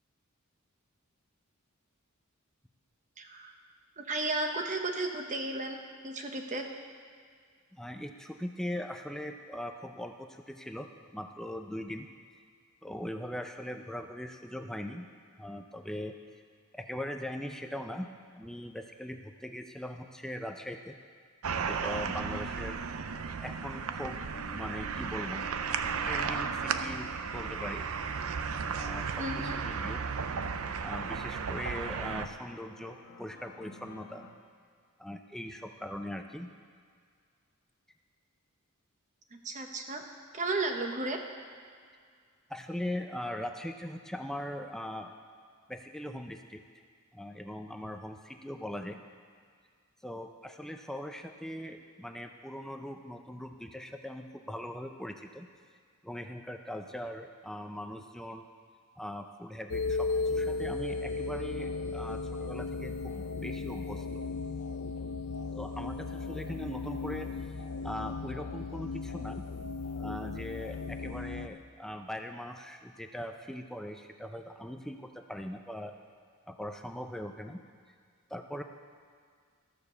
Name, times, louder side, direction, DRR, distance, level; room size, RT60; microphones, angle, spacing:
voice 1, 3.2-3.5 4.0-5.8 6.0-6.7 29.2-29.6 39.4-40.0 40.3-41.2, right 2 dB, 35° right, 4 dB, 1.0 m, -33 dB
voice 2, 7.7-12.1 12.8-15.1 15.4-16.1 16.7-18.1 18.4-21.0 21.6-22.8 23.4-24.2 24.5-25.5 25.8-27.8 28.8-30.1 30.8-34.2 35.0-36.5 42.5-45.1 45.7-46.6 47.1-49.0 50.0-55.5 56.0-58.5 59.0-64.2 65.5-67.6 67.8-69.4 70.0-75.9 76.5-77.6 78.3-78.6, left 1 dB, ahead, 5 dB, 0.4 m, -40 dB
sound 1, 21.4-32.3, right 6 dB, 70° right, 0.5 m, -34 dB
sound 2, 24.0-34.3, left 2 dB, 45° left, 1.3 m, -51 dB
sound 3, 59.7-71.5, left 3 dB, 85° left, 0.6 m, -36 dB
13.5 x 6.8 x 6.9 m, 2.1 s
head